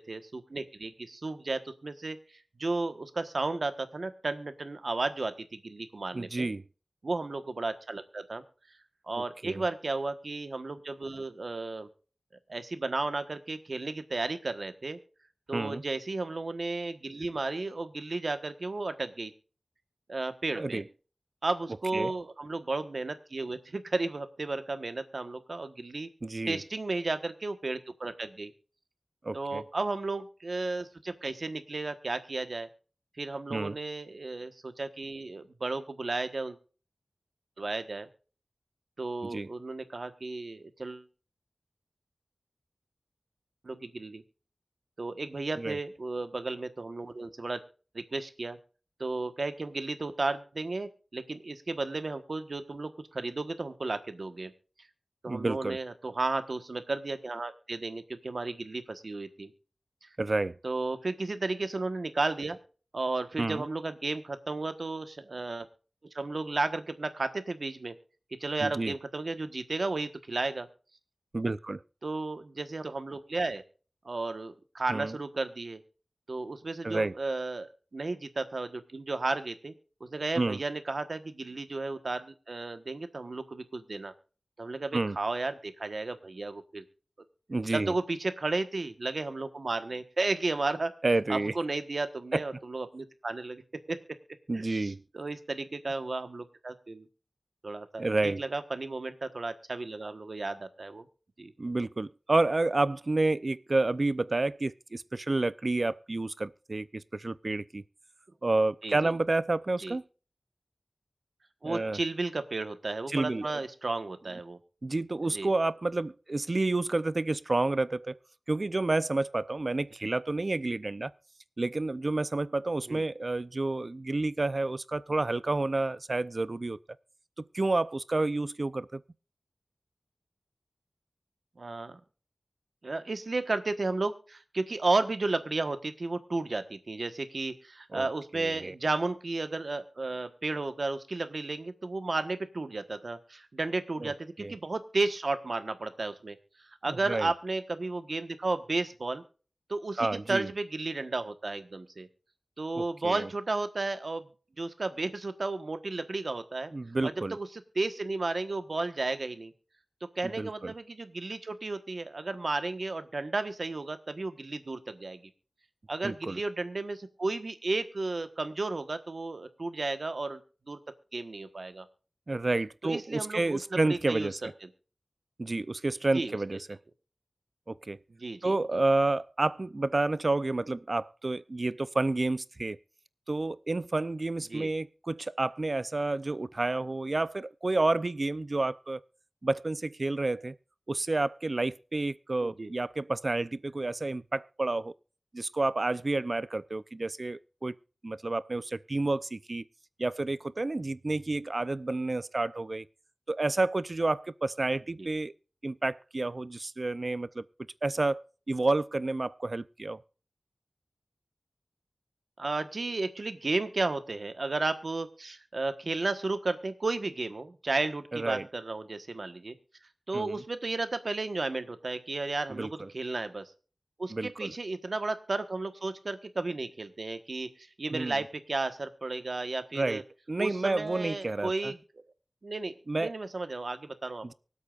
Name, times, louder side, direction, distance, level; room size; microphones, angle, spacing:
voice 1, 0.1-2.2 2.6-6.5 7.0-8.4 9.1-11.9 12.5-15.0 15.5-19.3 20.1-20.8 21.4-26.1 26.5-28.5 29.3-32.7 33.2-36.6 37.6-38.1 39.0-41.0 43.6-44.2 45.0-47.6 47.9-48.6 49.0-54.5 55.2-59.5 60.0-60.1 60.6-62.6 62.9-65.7 66.1-67.9 68.4-70.7 72.0-73.6 74.0-75.8 76.3-79.7 80.0-84.1 84.6-86.8 87.7-90.9 91.3-93.6 93.9-94.0 94.5-97.1 97.6-101.0 101.4-101.5 108.8-109.1 109.8-110.0 111.6-114.6 115.3-115.5 120.0-120.1 122.9-123.0 131.6-132.0 132.8-146.4 146.7-149.2 149.7-152.1 152.6-154.2 154.6-156.7 157.0-159.5 160.2-165.2 165.9-170.4 170.7-170.8 171.1-171.9 172.8-173.6 173.9-174.5 176.1-176.4 178.2-178.8 184.5-184.7 192.4-192.7 205.0-205.1 212.4-219.5 220.1-223.5 224.0-230.0 230.4-231.8 232.4-234.3, right 3 dB, 75° right, 1.3 m, -33 dB
voice 2, 6.1-6.6 9.4-9.6 15.5-15.8 20.5-20.8 21.9-22.1 26.2-26.6 29.2-29.6 33.5-33.8 39.2-39.5 45.6-45.8 55.3-55.8 60.2-60.6 63.4-63.6 68.6-68.9 71.3-71.8 74.9-75.2 76.8-77.1 80.4-80.6 84.9-85.2 87.5-87.9 91.0-91.5 92.3-92.4 94.5-95.0 98.0-98.4 101.6-107.8 108.4-110.0 111.6-112.0 113.1-113.6 114.8-118.2 118.5-121.1 121.6-126.8 127.4-129.0 137.9-138.1 138.3-138.7 144.0-144.1 144.4-144.5 146.9-147.3 150.0-150.5 152.8-153.3 156.7-157.4 160.2-160.7 166.0-166.4 172.3-174.5 175.4-176.8 177.7-178.0 178.4-182.8 183.3-189.0 189.4-190.6 190.9-194.9 195.3-197.8 198.0-199.6 200.0-202.9 203.3-205.3 205.6-207.4 207.8-208.2 208.5-210.0 218.1-218.5 220.1-220.3 222.5-222.9 224.1-224.5 227.9-228.2 229.7-230.0 230.3-231.7 232.9-233.1 234.2-234.3, right 2 dB, 55° right, 0.5 m, -30 dB
24.5 x 8.4 x 2.5 m
wide cardioid pair, 70°, 0 cm